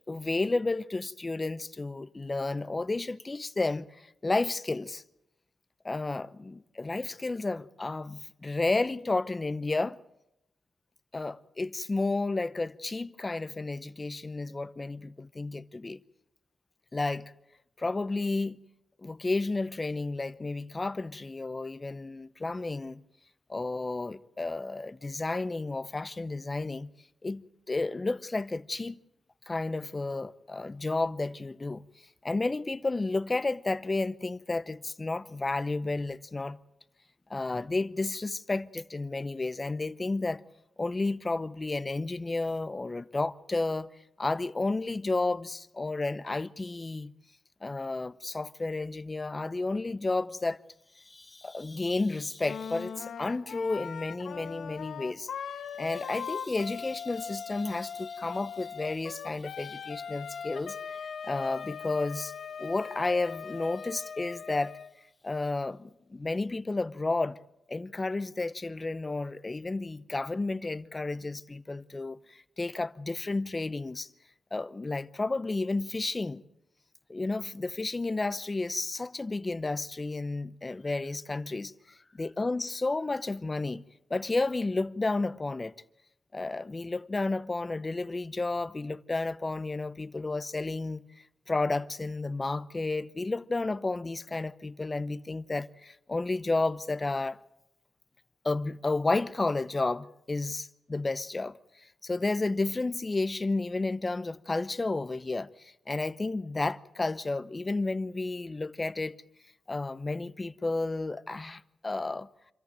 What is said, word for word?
available to students to learn, or they should teach them life skills. Uh, Life skills are, are rarely taught in India. Uh, it's more like a cheap kind of an education, is what many people think it to be. Like probably vocational training, like maybe carpentry or even plumbing or uh, designing or fashion designing. It uh, looks like a cheap kind of a, a job that you do. And many people look at it that way and think that it's not valuable, it's not, uh, they disrespect it in many ways, and they think that only probably an engineer or a doctor are the only jobs, or an I T uh, software engineer are the only jobs that uh, gain respect. But it's untrue in many, many, many ways. And I think the educational system has to come up with various kind of educational skills, uh, because what I have noticed is that uh, many people abroad encourage their children, or even the government encourages people to take up different tradings, uh, like probably even fishing. You know, f- the fishing industry is such a big industry in uh, various countries. They earn so much of money, but here we look down upon it. Uh, we look down upon a delivery job. We look down upon, you know, people who are selling products in the market. We look down upon these kind of people, and we think that only jobs that are a, a white collar job is the best job. So there's a differentiation even in terms of culture over here. And I think that culture, even when we look at it, uh, many people uh,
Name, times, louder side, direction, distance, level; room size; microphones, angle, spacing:
voice 1, 0.1-5.0 5.8-10.0 11.1-16.0 16.9-17.3 17.8-18.6 19.0-23.0 23.5-26.9 27.2-29.0 29.5-31.8 32.2-36.6 37.3-40.4 40.8-43.9 44.2-47.1 47.6-50.6 51.0-55.3 55.8-62.3 62.6-64.8 65.2-67.4 67.7-74.1 74.5-76.4 77.1-83.8 84.1-85.7 86.3-97.4 98.4-109.2 109.7-112.3, left 3 dB, 25° left, 0.7 m, -32 dB
Wind instrument woodwind instrument, 52.4-64.9, left 7 dB, 80° left, 1.1 m, -40 dB
26.5 x 14.0 x 9.2 m
cardioid pair, 85°, 0 cm